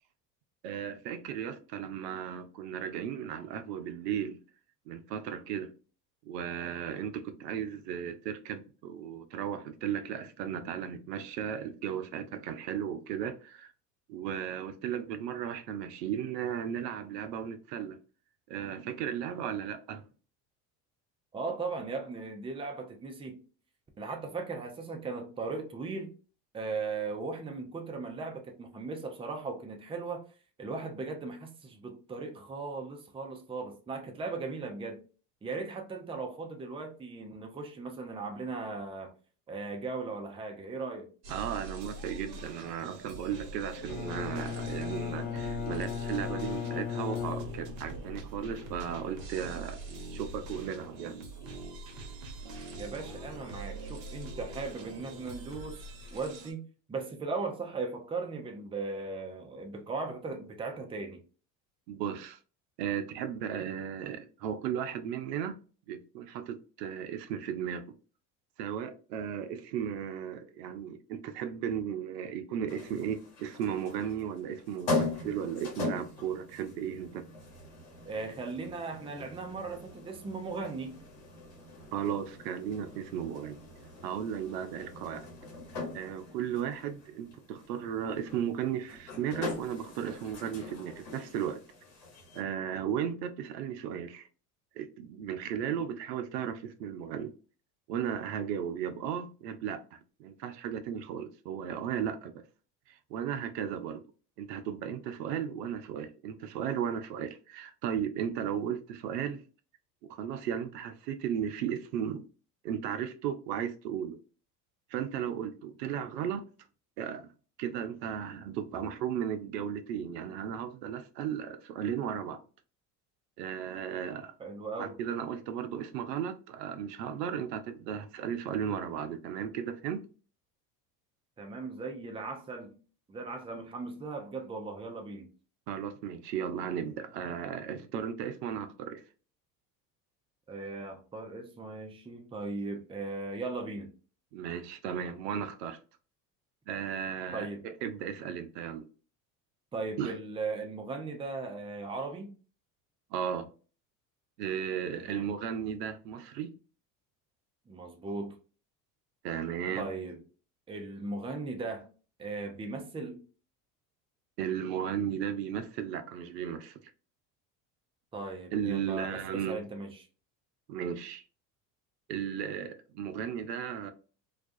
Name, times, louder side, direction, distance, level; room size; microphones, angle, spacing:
voice 1, 0.6-4.4 4.9-5.7 6.3-13.7 14.1-18.0 18.5-20.0 41.3-49.8 50.1-51.2 61.9-62.4 62.8-65.6 65.9-68.0 68.6-77.2 81.9-83.6 84.0-85.2 85.9-91.6 92.3-94.3 94.8-97.3 97.9-102.4 102.9-104.0 104.4-109.4 110.1-112.2 112.6-114.2 114.9-116.4 117.0-117.3 117.6-122.4 123.4-124.3 124.8-130.0 135.7-139.0 144.3-145.8 146.7-148.9 150.0-150.1 153.1-153.5 154.4-156.5 159.2-159.9 164.4-166.8 168.5-169.6 170.7-171.2 172.1-173.9, right 8 dB, 80° right, 0.6 m, -35 dB
voice 2, 21.3-23.4 24.0-26.1 26.5-30.2 30.6-35.0 35.4-39.1 39.5-41.1 52.8-61.2 78.0-81.0 124.4-125.0 131.4-132.8 133.1-135.3 140.5-143.9 147.3-147.7 149.7-152.3 155.0-155.3 157.7-158.4 159.8-160.2 160.7-161.9 162.2-163.2 168.1-170.1, right 3 dB, 10° right, 0.5 m, -38 dB
sound 1, 41.2-56.5, right 2 dB, 60° right, 0.9 m, -43 dB
Bowed string instrument, 43.9-48.1, left 9 dB, 40° left, 0.5 m, -36 dB
sound 2, 72.7-92.4, left 3 dB, 85° left, 1.1 m, -41 dB
2.4 x 2.2 x 2.5 m
hypercardioid pair, 75°, 49 cm